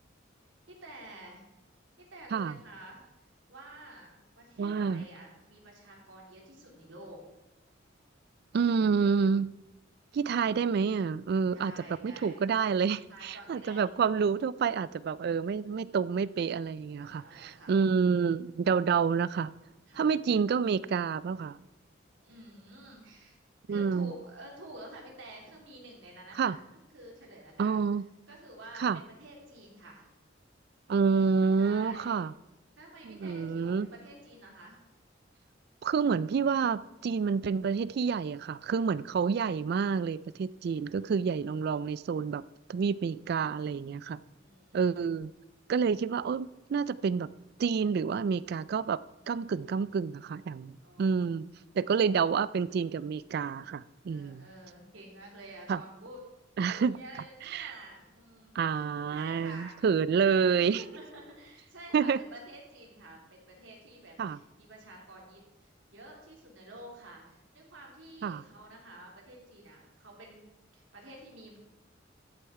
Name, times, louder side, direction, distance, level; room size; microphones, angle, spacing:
voice 1, 0.7-1.4 2.1-3.0 3.5-7.2 11.5-12.4 13.1-13.8 17.0-17.7 19.9-20.1 22.2-23.4 23.7-26.6 26.9-27.8 28.3-30.0 31.6-32.2 32.8-34.8 44.3-45.1 50.8-51.3 54.1-56.2 56.6-58.8 59.1-59.7 60.8-65.4 65.9-70.5 70.7-71.6, right 1 dB, 85° right, 2.9 m, -49 dB
voice 2, 4.6-5.1 8.5-9.5 10.1-11.7 12.0-19.5 20.0-21.6 23.7-24.1 26.4-26.6 27.6-28.0 28.8-29.0 30.9-32.3 33.0-33.9 35.8-42.4 42.7-44.2 44.7-45.3 45.7-47.3 47.6-49.0 49.3-51.5 51.8-54.4 55.7-55.8 56.6-57.0 57.5-57.7 58.5-60.8 61.9-62.2 64.2-64.4 68.2-68.4, right 6 dB, 55° right, 0.3 m, -28 dB
14.0 x 6.5 x 4.7 m
head